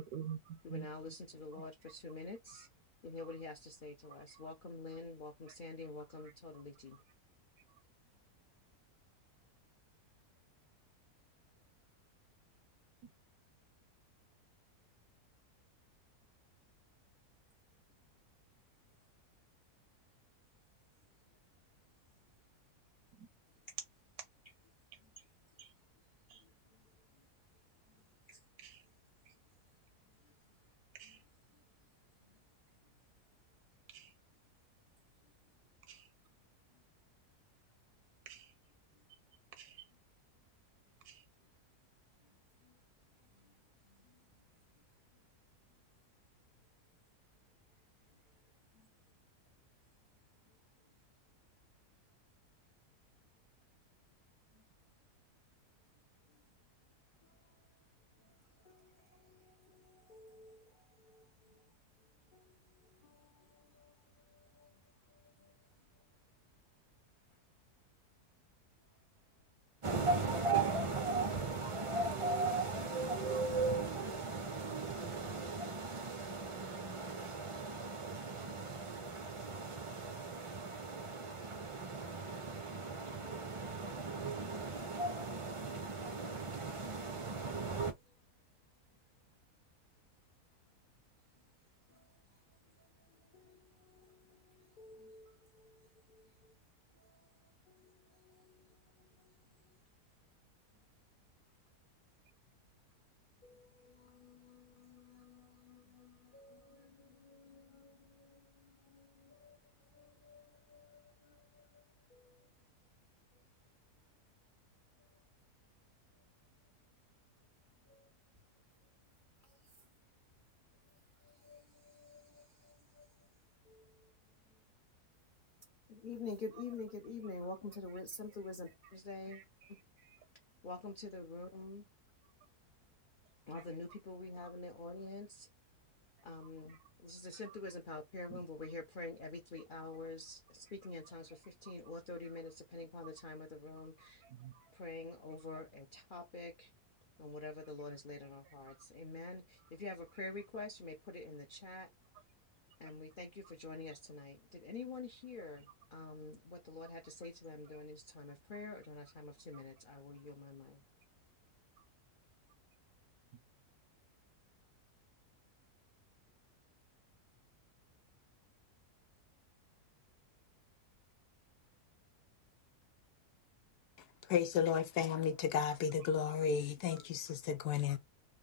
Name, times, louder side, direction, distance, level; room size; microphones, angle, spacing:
voice 1, 0.0-0.9 1.6-1.7 2.5-2.7 4.3-4.4 23.2-23.3 25.6-25.7 26.3-26.4 28.6-28.8 29.3-29.4 31.0-31.2 33.9-34.1 35.9-36.1 38.3-38.5 39.5-39.9 41.0-41.2 129.3-129.7 133.5-133.6 136.4-136.8 137.5-137.6 138.3-138.4 144.2-144.7 148.7-148.8 176.9-177.0, right 8 dB, 80° right, 1.1 m, -49 dB
voice 2, 0.6-2.7 3.0-7.0 25.0-25.2 26.4-26.9 27.2-27.3 27.9-28.4 30.1-30.3 31.1-31.2 31.5-31.6 32.2-32.4 36.7-36.8 38.9-39.0 42.2-42.4 42.6-42.8 43.3-43.6 43.8-44.2 48.7-48.9 54.5-54.6 57.2-57.8 58.2-61.7 62.3-63.9 64.3-64.8 65.1-65.6 68.9-69.0 85.1-88.1 91.9-92.2 92.8-96.5 96.9-99.8 103.4-109.6 109.9-111.8 112.1-112.5 115.0-115.1 117.9-118.1 119.4-119.9 120.9-123.1 123.6-124.1 125.9-129.4 129.7-129.8 130.6-131.9 133.5-135.5 136.2-144.2 144.7-146.7 147.2-151.9 152.8-160.8, left 3 dB, 45° left, 0.7 m, -50 dB
sound 1, 69.8-87.9, right 3 dB, 45° right, 0.4 m, -37 dB
voice 3, 174.3-178.0, left 7 dB, 85° left, 1.2 m, -33 dB
3.4 x 2.6 x 3.6 m
omnidirectional pair, 1.7 m